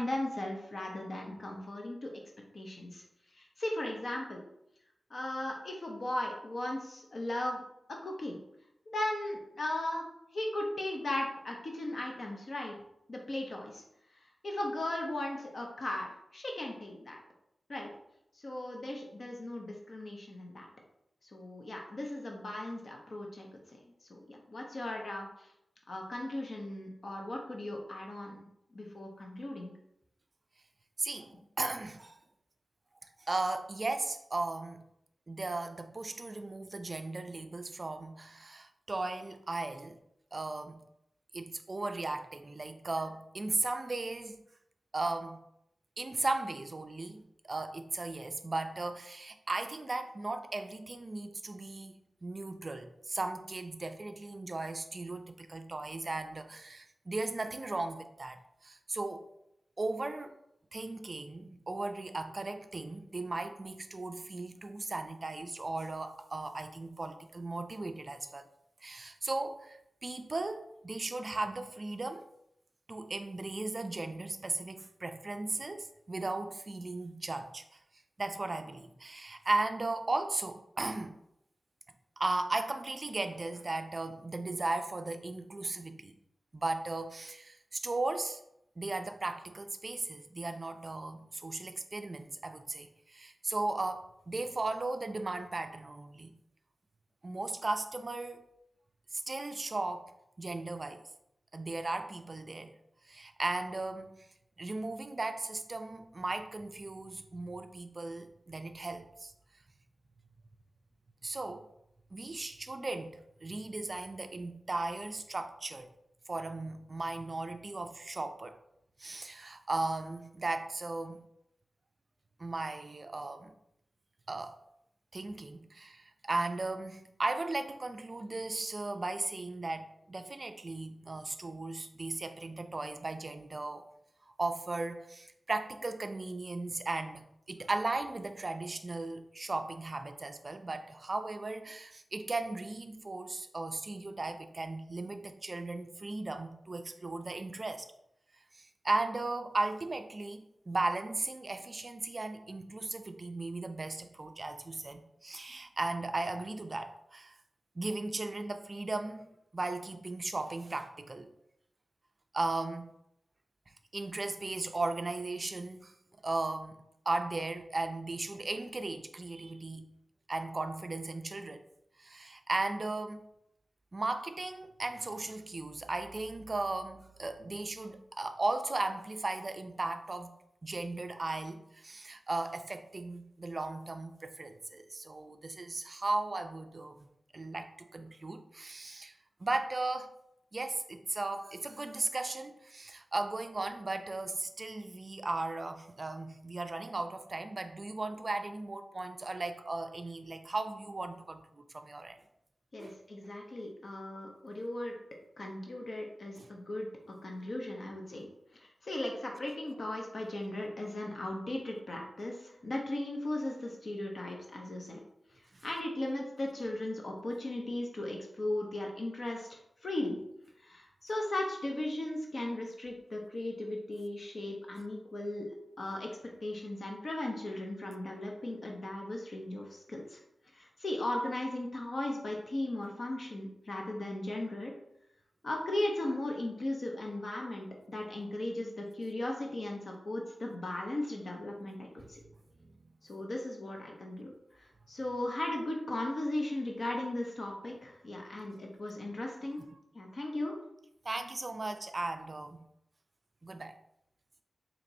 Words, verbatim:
themselves rather than conforming to expectations. See, for example, uh, if a boy wants love a cooking, then uh, he could take that uh, kitchen items, right? The play toys. If a girl wants a car, she can take that, right? So there's there is no discrimination in that. So yeah, this is a balanced approach, I could say. So yeah, what's your uh, uh, conclusion, or what could you add on before concluding? See, uh, yes, um, the the push to remove the gender labels from toil aisle, um, it's overreacting. Like uh, in some ways, um, in some ways only, uh, it's a yes. But uh, I think that not everything needs to be neutral. Some kids definitely enjoy stereotypical toys, and uh, there's nothing wrong with that. So overthinking, over uh, correcting, they might make store feel too sanitized or uh, uh, I think political motivated as well. So people, they should have the freedom to embrace the gender specific preferences without feeling judged. That's what I believe. And uh, also, uh, I completely get this that uh, the desire for the inclusivity, but uh, stores, they are the practical spaces. They are not uh, social experiments, I would say. So uh, they follow the demand pattern only. Most customer still shop gender wise. There are people there, and um, removing that system might confuse more people than it helps. So, we shouldn't redesign the entire structure for a m- minority of shopper. Um, that's um my um, uh, thinking. And um, I would like to conclude this uh, by saying that definitely uh, stores, they separate the toys by gender, offer practical convenience, and it align with the traditional shopping habits as well. But however, it can reinforce a stereotype. It can limit the children freedom to explore the interest, and uh, ultimately, balancing efficiency and inclusivity may be the best approach, as you said. And I agree to that. Giving children the freedom while keeping shopping practical. Um, Interest based organization um, are there, and they should encourage creativity and confidence in children. And um, marketing and social cues, I think um, uh, they should uh, also amplify the impact of gendered aisle uh, affecting the long term preferences. So this is how I would um, like to conclude. But uh, yes, it's a it's a good discussion uh, going on, but uh, still we are uh, um, we are running out of time. But do you want to add any more points, or like uh, any, like how you want to conclude from your end? Yes, exactly. Uh, what you were concluded is a good uh, conclusion, I would say. See, like separating toys by gender is an outdated practice that reinforces the stereotypes, as you said, and it limits the children's opportunities to explore their interest freely. So, such divisions can restrict the creativity, shape unequal uh, expectations, and prevent children from developing a diverse range of skills. See, organizing toys by theme or function rather than gender uh, creates a more inclusive environment that encourages the curiosity and supports the balanced development, I could say. So, this is what I conclude. So, had a good conversation regarding this topic. Yeah, and it was interesting. Yeah, thank you. Thank you so much, and uh, goodbye.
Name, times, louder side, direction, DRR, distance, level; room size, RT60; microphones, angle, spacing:
voice 1, 0.0-2.1 2.5-3.0 3.3-4.4 5.1-7.6 7.9-8.4 8.9-10.1 10.3-12.8 13.1-13.8 14.4-16.1 16.3-17.2 17.7-17.9 18.3-20.7 21.3-23.5 24.1-25.5 25.9-28.4 28.7-29.7 202.7-205.0 205.4-215.0 215.6-220.2 220.6-225.5 225.8-226.1 226.4-230.2 230.5-234.7 235.4-242.2 243.0-249.6 249.9-250.6, left 1 dB, 55° left, 0 dB, 0.6 m, -37 dB
voice 2, 31.0-32.2 33.2-34.8 35.3-40.0 40.3-40.9 41.3-44.4 44.9-45.4 46.0-59.3 59.8-60.4 60.7-68.4 68.8-72.2 72.9-77.6 78.2-81.2 82.2-86.1 86.5-88.4 88.8-96.3 97.2-98.5 99.1-100.1 100.4-101.0 101.5-102.7 103.1-104.3 104.6-109.3 111.2-111.7 112.1-115.9 116.3-118.6 119.0-121.2 122.4-123.5 124.3-124.6 125.1-133.9 134.4-147.9 148.5-157.4 157.8-161.3 162.3-162.9 163.9-165.9 166.2-166.8 167.1-169.9 170.3-171.6 172.0-173.2 173.9-180.3 180.6-187.1 187.3-189.1 189.4-190.2 190.5-202.2 202.8-203.0 206.4-206.5 215.5-215.6 242.6-242.9 251.0-252.6 253.4-253.8, right 2 dB, 40° right, 8 dB, 0.3 m, -36 dB
4.2 x 2.9 x 2.6 m, 0.78 s
wide cardioid pair, 100°, 0 cm